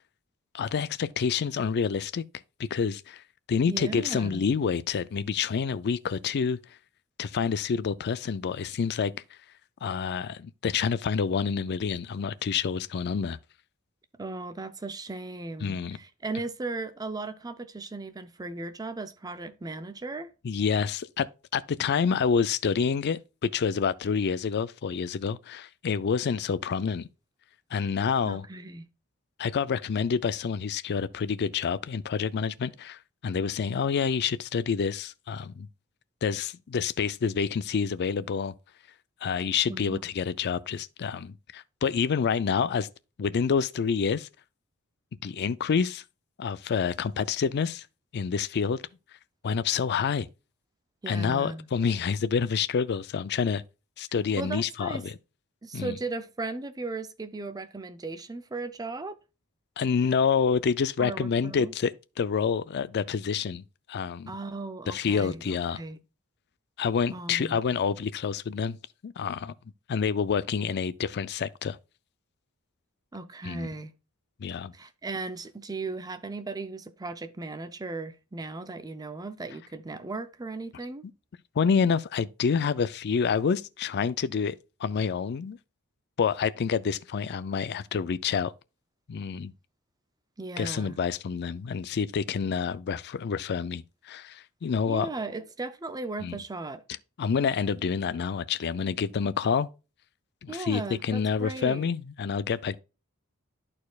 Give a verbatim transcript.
Are the expectations unrealistic? Because they need to give some Yeah. leeway to maybe train a week or two to find a suitable person. But it seems like uh, they're trying to find a one in a million. I'm not too sure what's going on there. Oh, that's a shame. Mm. And is there a lot of competition even for your job as project manager? Yes, at at the time I was studying it, which was about three years ago, four years ago, it wasn't so prominent. And now Okay. I got recommended by someone who secured a pretty good job in project management, and they were saying, "Oh yeah, you should study this. Um, there's there's space, there's vacancies available. Uh, you should be able to get a job." Just um, but even right now, as within those three years, the increase of uh, competitiveness in this field went up so high. And now Yeah. for me, it's a bit of a struggle. So I'm trying to study a Well, niche that's part of nice. it. So Mm. did a friend of yours give you a recommendation for a job And no, they just or a recommended referral? the, the role, uh, the position, um, Oh, the field. okay. Yeah. Okay. I went to, I Um, went overly close with them, um, and they were working in a different sector. Mm. okay. Yeah. And do you have anybody who's a project manager now that you know of that you could network or anything? Funny enough, I do have a few. I was trying to do it on my own, but I think at this point I might have to reach out. Mm. Get some Yeah. advice from them and see if they can uh, refer refer me. You know what? Yeah, it's definitely worth a Mm. shot. I'm gonna end up doing that now, actually. I'm gonna give them a call, see if they Yeah, can that's uh, refer great. me, and I'll get back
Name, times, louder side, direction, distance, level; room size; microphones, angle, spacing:
voice 1, 0.5-2.2 2.6-3.2 3.5-6.6 7.2-9.1 9.8-13.4 15.6-16.0 20.4-21.3 21.5-27.1 27.7-28.5 29.4-35.7 36.2-38.5 39.2-42.9 43.2-44.3 45.2-46.0 46.4-47.9 48.1-48.8 49.4-50.3 51.1-53.6 54.0-55.2 55.7-56.0 59.8-61.9 62.2-63.6 63.9-64.3 64.9-65.8 66.8-68.8 69.0-69.5 69.9-71.8 73.4-73.7 74.4-74.7 81.6-85.6 86.2-88.5 89.1-89.5 90.6-95.1 96.2-96.4 97.2-99.7 100.4-102.8, left 6 dB, 50° left, 0.4 m, -28 dB
voice 2, 3.7-4.4 14.2-20.3 28.2-28.9 39.7-40.0 51.0-51.7 54.4-55.0 55.6-59.2 61.0-61.7 64.3-66.0 67.1-67.6 73.1-73.9 74.7-81.0 90.4-91.0 94.9-96.8 100.5-101.9, right 3 dB, 15° right, 0.5 m, -37 dB
11.5 x 4.3 x 2.3 m
head